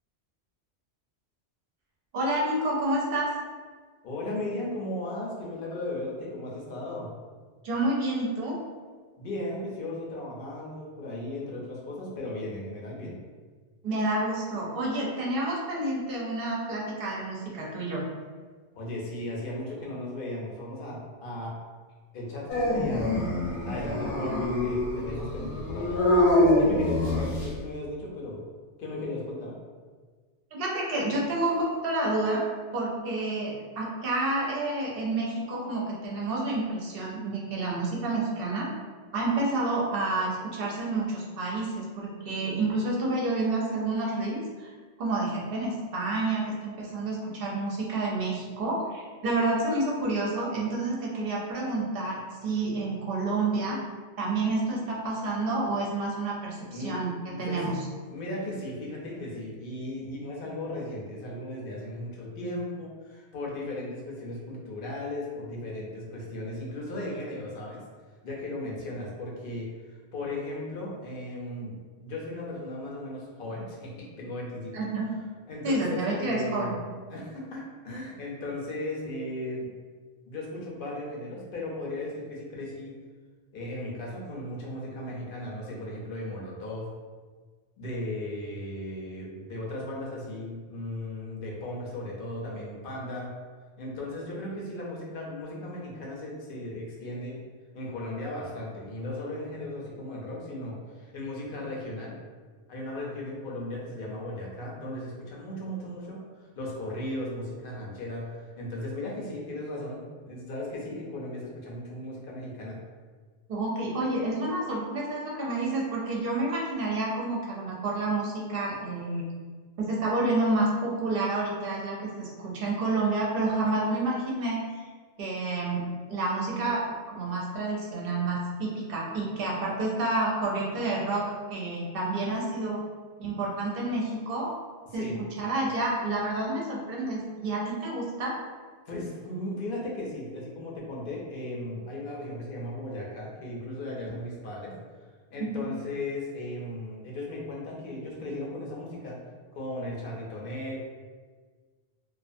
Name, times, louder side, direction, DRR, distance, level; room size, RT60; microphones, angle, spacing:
voice 1, 2.1-3.3 7.6-8.6 13.8-18.0 30.5-32.5 32.7-38.7 39.1-44.7 45.0-53.8 54.2-57.7 74.7-75.1 75.6-76.8 113.5-119.2 119.8-124.8 125.2-132.8 133.2-134.5 134.9-135.1 135.4-138.4 145.4-145.7, right 2 dB, 60° right, -3 dB, 0.8 m, -29 dB
voice 2, 4.0-7.1 9.2-13.2 18.7-21.6 22.1-23.1 23.6-28.4 28.8-29.5 56.7-57.7 58.1-67.8 68.2-69.7 70.1-71.7 72.0-74.9 75.5-76.7 77.1-79.7 80.3-82.9 83.5-86.9 87.8-93.4 93.8-97.4 97.7-102.1 102.7-106.2 106.5-112.8 134.9-135.2 138.9-144.7 145.3-149.2 149.5-150.8, left 1 dB, 60° left, -3 dB, 0.7 m, -36 dB
Dog, 22.5-27.6, left 1 dB, 85° left, 1.1 m, -25 dB
2.4 x 2.3 x 2.5 m, 1.5 s
omnidirectional pair, 1.2 m